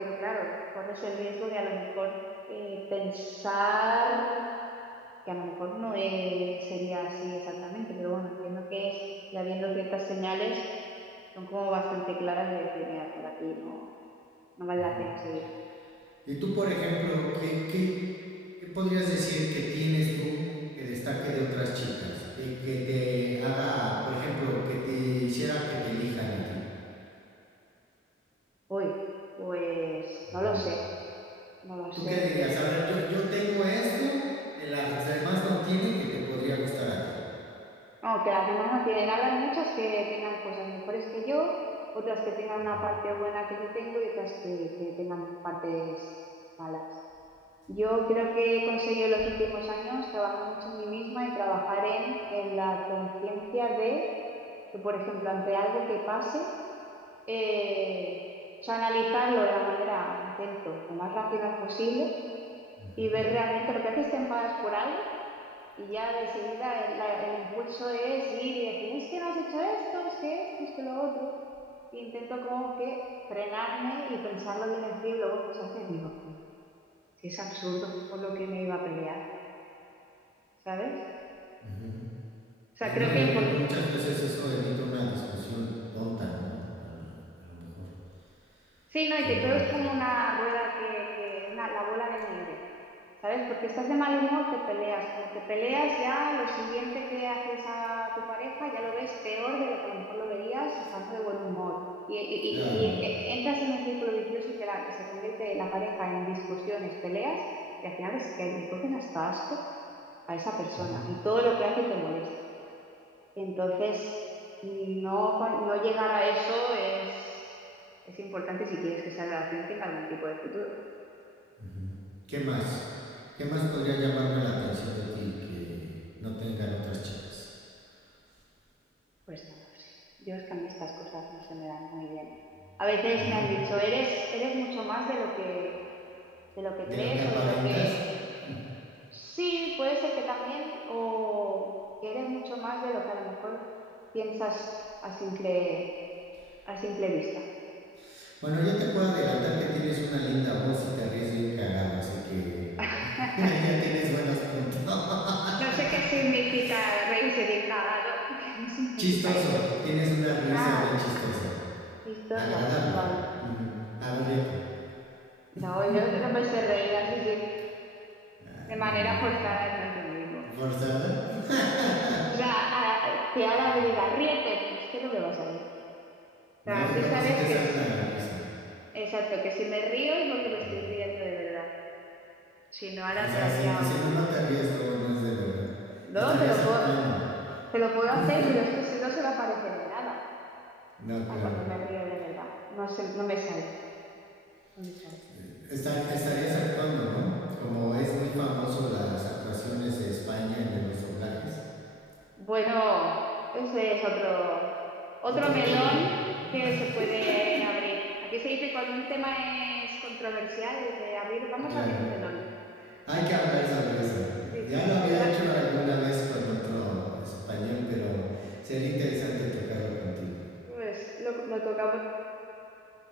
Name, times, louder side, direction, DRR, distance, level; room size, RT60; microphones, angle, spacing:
voice 1, 0.0-2.2 2.5-4.4 5.3-9.0 9.3-10.7 11.4-13.9 14.6-15.5 28.7-29.0 29.4-30.8 31.6-32.2 38.0-41.5 41.9-46.1 46.6-46.9 47.7-54.1 54.7-56.5 57.3-58.2 58.6-62.1 63.0-65.1 65.8-71.3 71.9-73.0 73.3-76.4 77.2-79.2 80.7-81.0 82.8-83.5 88.9-92.6 93.2-101.8 102.1-107.4 107.8-109.6 110.3-112.3 113.4-114.1 114.6-117.5 118.1-120.7 129.3-129.9 130.2-132.3 132.8-135.8 136.6-138.0 139.1-141.7 142.0-143.6 144.1-144.7 145.0-145.9 146.7-147.5 152.8-153.5 155.6-159.6 160.5-160.9 162.0-163.2 165.6-167.6 168.7-170.5 172.3-175.6 176.7-177.7 178.9-181.7 182.7-184.3 186.0-187.2 187.7-190.2 191.3-193.7 194.8-195.2 202.4-203.2 203.5-204.7 205.2-206.1 206.5-212.4 214.5-215.4 220.7-222.0, right 1 dB, 10° right, -2 dB, 0.5 m, -31 dB
voice 2, 16.3-18.0 18.6-20.5 20.8-26.6 30.4-30.6 31.9-34.2 34.6-37.1 62.8-63.2 81.6-82.0 82.8-87.1 87.4-87.9 89.2-89.6 102.5-103.0 110.7-111.0 121.6-122.0 122.3-122.8 123.1-127.5 133.2-133.4 136.9-137.9 138.4-138.7 148.0-152.7 153.0-153.1 153.4-156.0 156.5-156.8 159.0-161.6 162.3-163.1 163.4-164.6 165.5-166.2 168.4-169.5 170.4-172.2 176.6-178.4 183.1-185.7 186.3-187.2 188.1-188.5 191.0-191.6 195.0-195.1 195.3-201.6 205.3-206.1 206.4-206.7 207.2-207.3 211.6-212.1 212.8-220.4, equal, 70° right, -7 dB, 2.2 m, -30 dB
10.5 x 9.3 x 2.8 m, 2.9 s
head